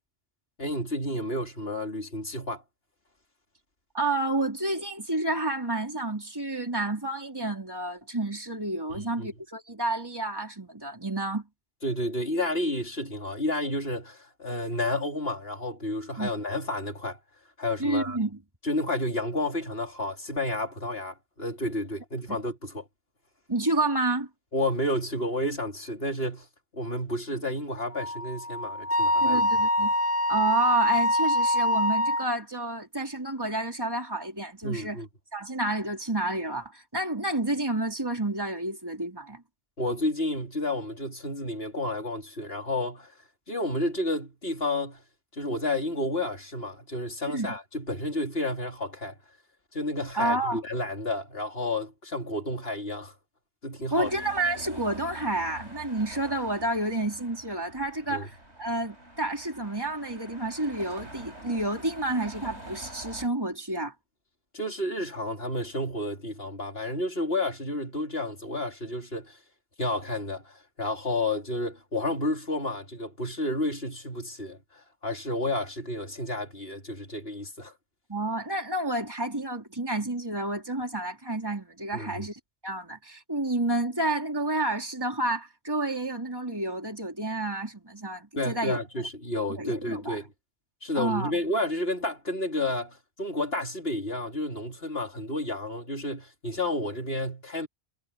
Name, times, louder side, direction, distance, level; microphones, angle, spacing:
voice 1, 0.6-2.6 8.9-9.3 11.8-17.2 17.6-18.2 18.6-22.9 24.5-26.5 26.7-29.4 34.6-35.1 39.8-43.1 43.5-45.0 45.3-49.2 49.7-53.1 53.6-54.1 58.1-58.3 64.5-69.4 69.8-77.7 81.9-82.1 88.4-90.3 90.8-97.7, left 1 dB, 55° left, 4.1 m, -31 dB
voice 2, 3.9-11.5 16.2-16.3 17.8-18.4 22.3-22.4 23.5-24.3 29.2-29.9 30.3-35.0 35.3-39.4 47.3-47.5 50.1-50.6 53.9-63.9 78.1-88.8 89.5-90.2 90.9-91.3, right 2 dB, 20° right, 4.3 m, -30 dB
Wind instrument woodwind instrument, 27.9-32.3, left 1 dB, 20° left, 0.4 m, -25 dB
sound 1, 53.9-63.3, right 1 dB, 75° right, 7.6 m, -46 dB
omnidirectional pair, 1.2 m